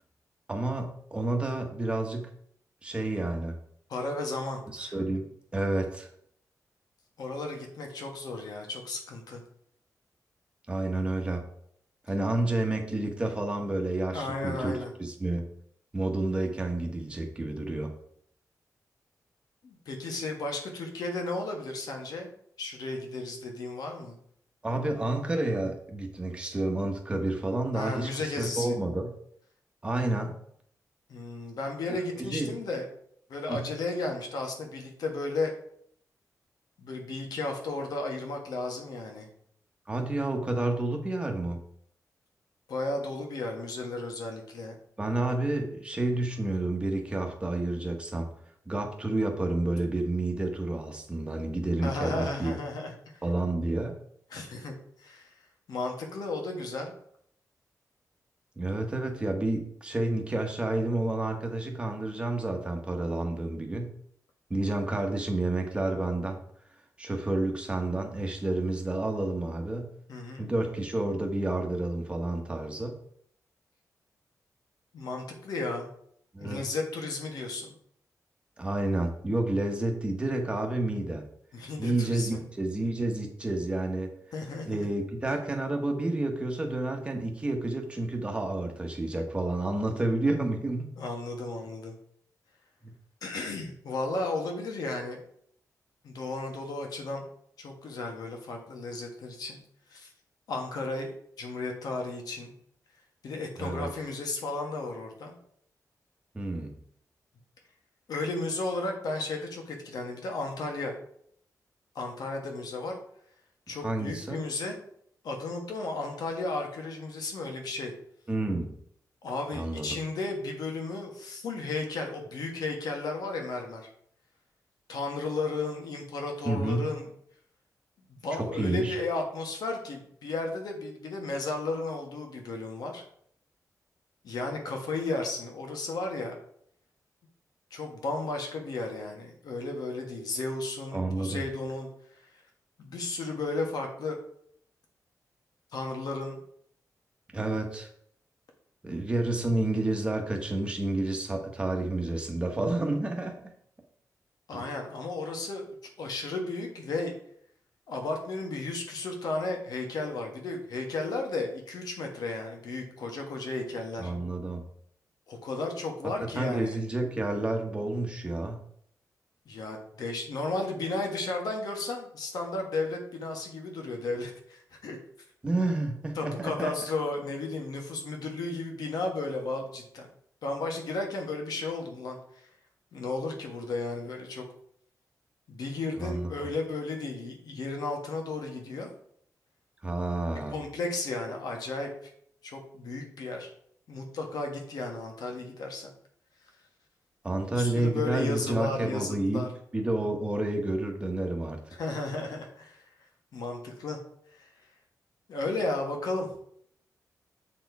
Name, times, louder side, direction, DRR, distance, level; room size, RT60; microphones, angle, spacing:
voice 1, 0.5-2.3 2.8-3.6 4.7-6.1 10.7-11.4 12.1-15.5 15.9-17.9 24.6-29.1 29.8-30.3 32.2-32.5 33.5-33.7 39.9-41.6 45.0-48.3 48.7-52.6 53.2-54.0 58.6-63.9 64.5-66.4 67.0-69.9 70.4-73.0 76.3-76.7 78.6-81.2 81.8-84.1 84.7-90.9 92.8-92.9 103.6-103.9 106.3-106.7 113.8-114.4 118.3-118.7 119.5-119.9 126.4-126.9 128.3-129.0 140.9-141.4 147.3-147.9 148.8-153.4 154.5-154.6 164.0-164.6 166.0-168.6 175.4-176.7 186.0-186.5 189.8-190.6 197.2-199.5 199.7-201.7, right 2 dB, 15° right, 3 dB, 1.0 m, -30 dB
voice 2, 3.9-4.9 7.2-9.4 14.1-14.9 19.6-22.3 22.6-24.1 27.7-28.8 31.1-32.9 33.3-35.5 36.8-39.3 42.7-44.8 51.8-53.2 54.3-54.7 55.0-55.3 55.7-56.9 70.1-70.5 74.9-75.9 76.4-77.7 81.5-82.4 84.3-84.8 91.0-91.9 93.2-95.2 96.0-97.2 97.6-99.6 99.9-100.1 100.5-101.1 101.4-102.5 103.2-105.3 108.1-111.0 111.9-113.0 113.7-114.8 115.2-117.9 119.2-123.9 124.9-127.1 128.2-133.0 134.2-136.4 137.7-141.9 142.3-142.4 142.8-144.2 145.7-146.4 154.5-157.1 157.9-164.1 165.3-166.8 169.4-175.0 176.1-180.1 180.4-182.5 182.9-184.4 185.5-188.9 190.5-191.9 192.4-193.5 193.9-195.9 197.5-199.5 201.7-202.8 203.3-204.0 204.3-204.5 205.3-206.3, left 2 dB, 80° left, 3 dB, 1.5 m, -34 dB
7.6 x 4.3 x 4.7 m, 0.67 s
wide cardioid pair, 180°, 7 cm